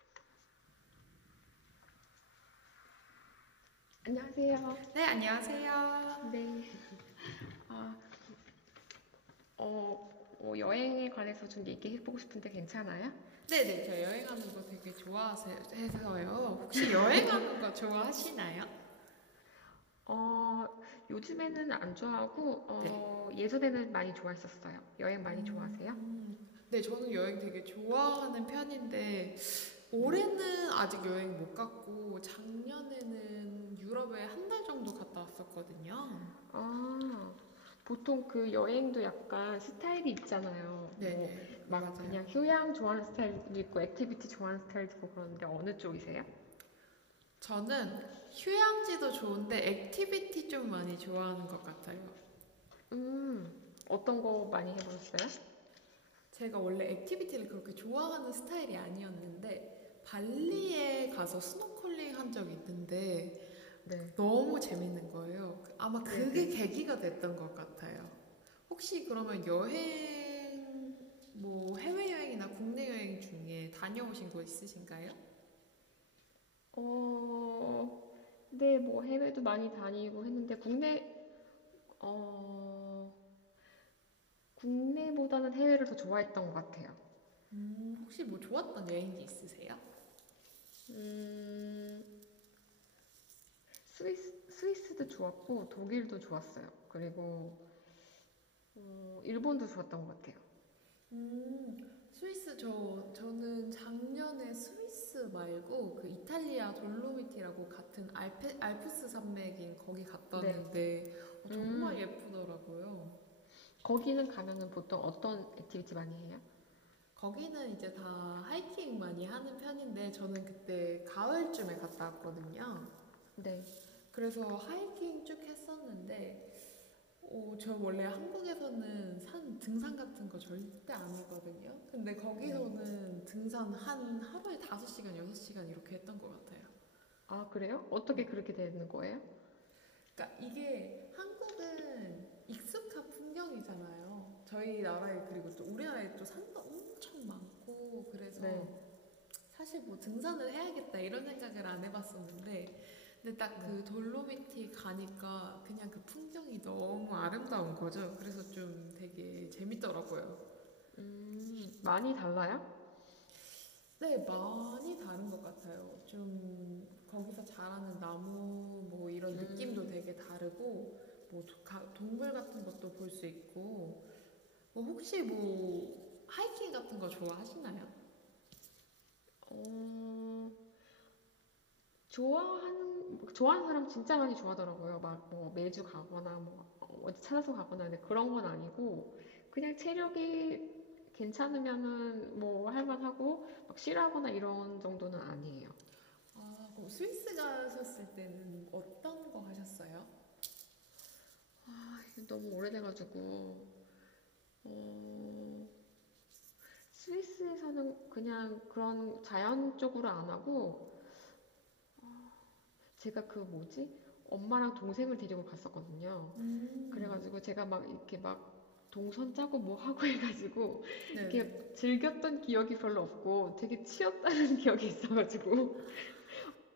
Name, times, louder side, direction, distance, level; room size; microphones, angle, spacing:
voice 1, 2.8-3.3 4.0-4.9 6.2-8.4 8.9-9.0 9.6-10.0 10.4-13.1 16.7-17.4 19.5-19.8 20.1-26.0 30.0-30.2 36.5-41.3 41.7-46.4 52.7-53.5 53.9-55.4 60.5-60.6 63.9-64.1 66.1-66.5 76.8-77.9 78.5-81.0 82.0-83.1 84.6-86.9 90.9-92.0 93.9-97.5 98.8-100.3 110.4-110.5 111.5-112.0 113.5-116.4 123.4-123.7 132.4-132.7 137.3-139.2 148.4-148.8 153.6-153.8 161.0-162.6 169.3-169.9 179.5-180.5 182.1-186.6 186.9-190.6 191.1-195.7 201.6-203.7 204.6-205.7 206.6-210.8 211.1-211.3 212.0-212.4 213.0-213.9 214.3-216.3 217.0-218.4 218.9-221.4 221.8-226.6, left 3 dB, 70° left, 0.8 m, -38 dB
voice 2, 4.9-6.3 13.5-18.7 22.8-23.0 25.2-26.3 26.7-36.3 37.7-37.8 41.0-42.3 47.4-48.0 48.3-52.1 56.3-59.7 60.0-63.8 64.2-68.2 68.5-71.0 71.3-75.2 87.5-89.8 90.7-91.1 101.1-101.8 102.1-113.2 117.2-122.9 123.7-123.8 124.1-126.9 127.2-136.7 138.1-138.2 139.8-148.7 149.5-160.4 161.5-161.7 163.3-170.9 171.3-174.2 174.7-176.0 176.3-177.9 195.9-200.1 200.4-200.6 201.0-201.2 216.3-217.2 221.1-221.6 226.1-226.2, right 2 dB, 75° right, 1.6 m, -40 dB
23.0 x 20.0 x 6.7 m
head